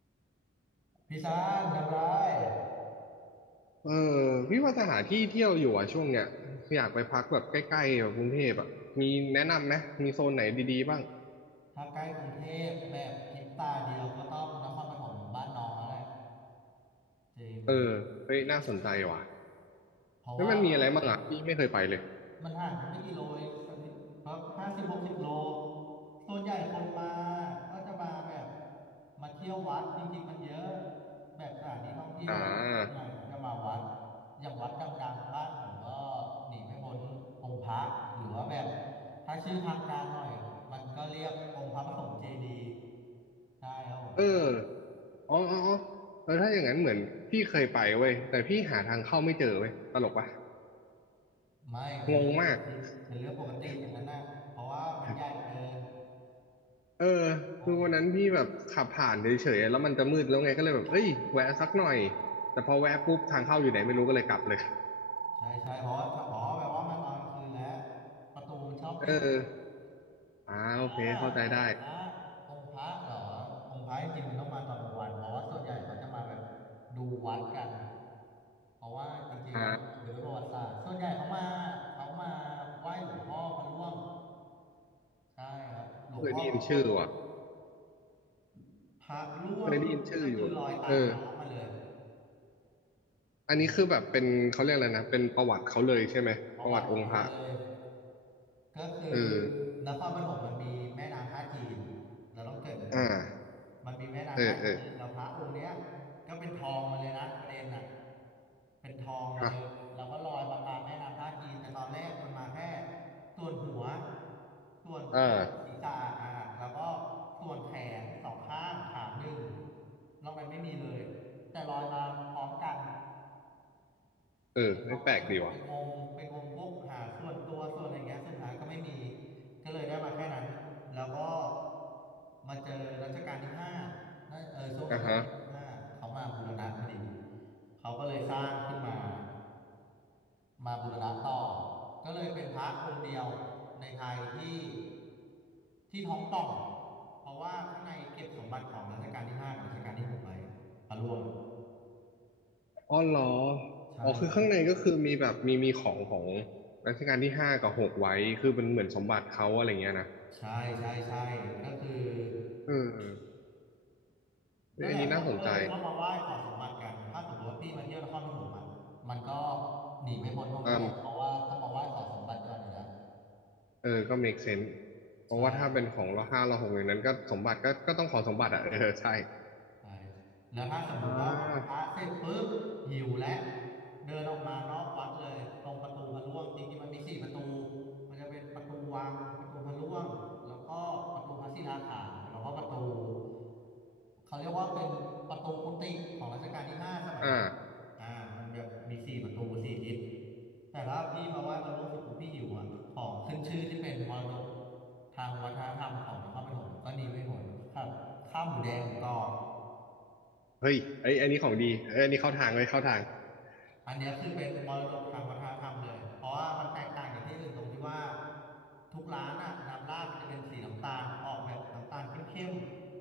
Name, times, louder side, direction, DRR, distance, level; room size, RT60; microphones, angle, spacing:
voice 1, 1.1-2.5 11.7-16.1 17.4-17.8 20.2-20.6 21.0-21.2 22.4-25.6 26.3-28.5 29.2-30.9 31.3-32.5 32.9-33.9 34.4-38.7 39.3-42.8 43.6-44.2 51.6-52.3 52.7-52.8 53.1-54.3 54.6-55.9 57.6-57.9 65.4-67.9 68.3-69.2 70.8-72.1 72.5-76.4 76.9-77.8 78.8-84.0 85.4-87.0 88.5-88.7 89.0-89.9 90.2-91.7 93.5-93.7 96.6-97.6 98.7-99.4 99.8-101.9 102.3-103.2 103.8-105.8 106.3-107.9 108.8-112.9 113.4-114.1 114.8-115.4 115.7-117.1 117.4-119.5 120.2-121.1 121.5-122.9 124.7-129.1 129.6-130.6 130.9-131.6 132.4-134.0 134.3-135.1 135.5-137.1 137.8-139.3 140.6-141.7 142.0-143.4 143.7-144.8 145.9-146.6 147.2-150.5 150.9-151.3 154.0-154.5 160.4-162.4 164.7-168.7 169.0-169.7 170.0-172.9 175.4-175.7 179.8-180.1 180.5-182.6 182.8-183.5 184.0-187.7 188.1-193.2 194.3-197.5 198.0-200.0 200.7-202.7 203.0-204.5 205.1-208.0 208.2-209.4 213.9-218.2 218.9-222.6, equal, 10° right, 0 dB, 7.8 m, -39 dB
voice 2, 3.8-8.7 9.0-11.1 17.7-19.3 20.4-22.0 32.3-32.9 44.2-44.6 45.3-45.9 46.3-50.4 52.1-52.6 57.0-62.2 62.6-64.7 69.1-69.5 70.5-71.8 79.5-79.8 86.2-87.1 89.7-90.5 90.8-91.2 93.5-97.3 99.1-99.5 102.9-103.4 104.4-104.8 109.4-109.6 115.1-115.5 124.6-125.5 134.9-135.3 152.9-153.7 154.0-156.5 156.8-160.1 162.7-163.2 164.8-165.7 170.6-170.9 173.8-174.8 175.3-179.3 181.0-181.6 197.2-197.5 210.6-213.1, left 4 dB, 45° left, 14 dB, 0.7 m, -29 dB
sound 1, 60.9-65.7, right 5 dB, 50° right, 0.6 m, -36 dB
27.5 x 22.5 x 8.7 m, 2.4 s
head